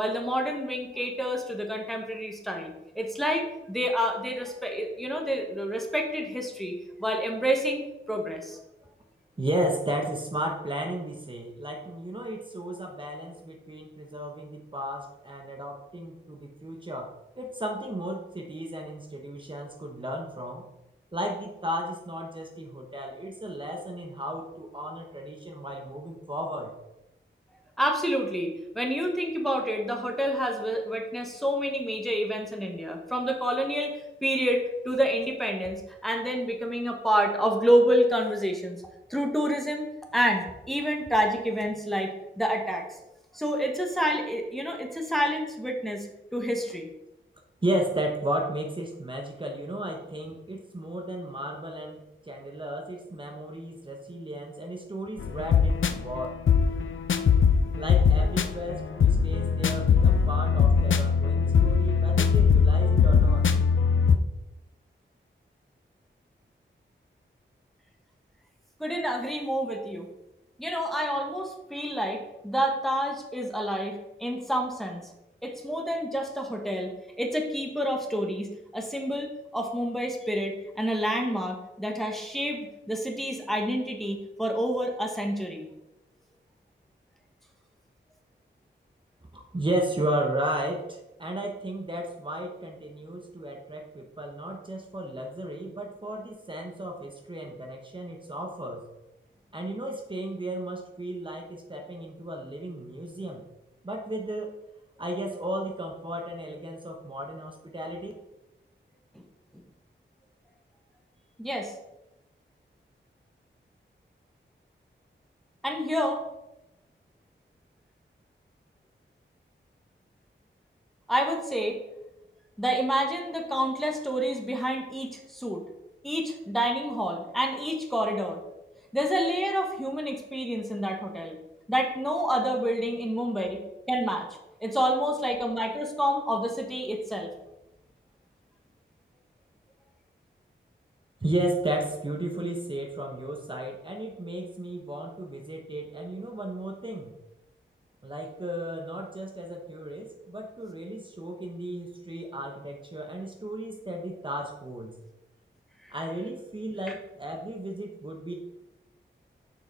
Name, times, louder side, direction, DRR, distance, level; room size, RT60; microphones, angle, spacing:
voice 1, 0.0-6.7 7.0-7.8 8.1-8.6 27.8-35.8 36.0-38.8 39.1-39.9 40.1-42.1 42.4-42.8 43.3-46.1 46.3-46.9 68.8-70.1 70.6-75.0 75.4-76.9 77.2-82.6 82.9-85.7 111.4-111.7 115.6-116.2 121.1-121.8 122.6-125.6 126.0-128.4 128.9-131.4 131.7-133.6 133.9-134.3 134.6-137.3 156.9-157.0, equal, ahead, 1 dB, 1.1 m, -28 dB
voice 2, 9.4-17.1 17.4-20.6 21.1-26.7 47.6-52.0 52.2-56.3 57.8-63.5 89.3-98.8 99.5-103.4 103.8-104.5 105.0-108.1 141.2-147.1 148.0-154.9 155.9-158.3, right 1 dB, 25° right, 1 dB, 0.9 m, -34 dB
sound 1, 55.2-64.2, left 6 dB, 80° left, 0.5 m, -21 dB
6.7 x 5.6 x 4.0 m, 0.93 s
wide cardioid pair, 105°, 20 cm